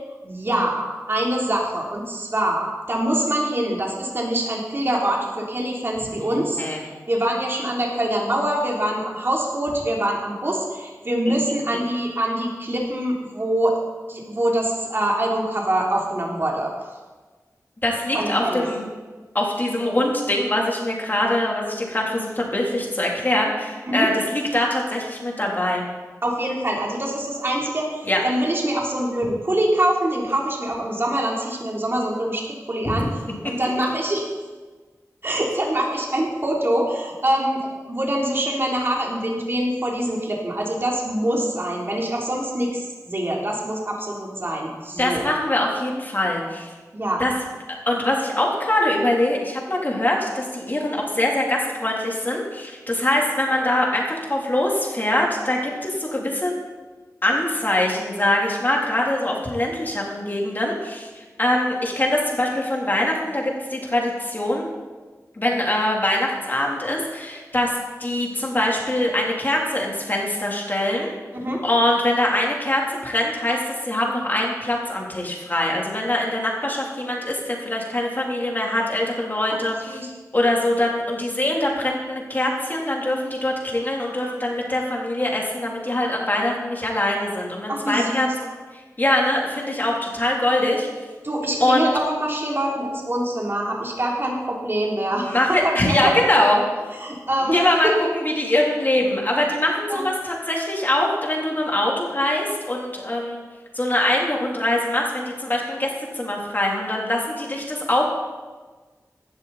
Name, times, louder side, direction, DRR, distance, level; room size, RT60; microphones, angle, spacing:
voice 1, 0.2-13.8 14.1-16.7 18.1-18.7 23.8-24.1 26.2-33.1 33.4-34.3 35.2-45.2 46.9-47.2 71.3-71.6 79.5-80.1 87.7-88.3 91.2-96.1 96.4-96.6 96.9-97.9 99.9-100.0, right 1 dB, 40° right, -2 dB, 3.6 m, -24 dB
voice 2, 6.3-6.8 11.3-11.4 17.8-18.9 19.3-25.8 28.1-28.2 32.8-32.9 45.0-46.7 47.2-47.3 47.8-56.5 57.2-61.1 61.4-64.7 65.4-71.1 71.6-80.0 80.3-88.3 89.0-90.9 91.6-91.9 95.2-96.6 97.5-103.4 103.7-108.0, left 1 dB, 30° left, -2 dB, 3.4 m, -23 dB
17.0 x 12.5 x 4.2 m, 1.4 s
wide cardioid pair, 80°, 6 cm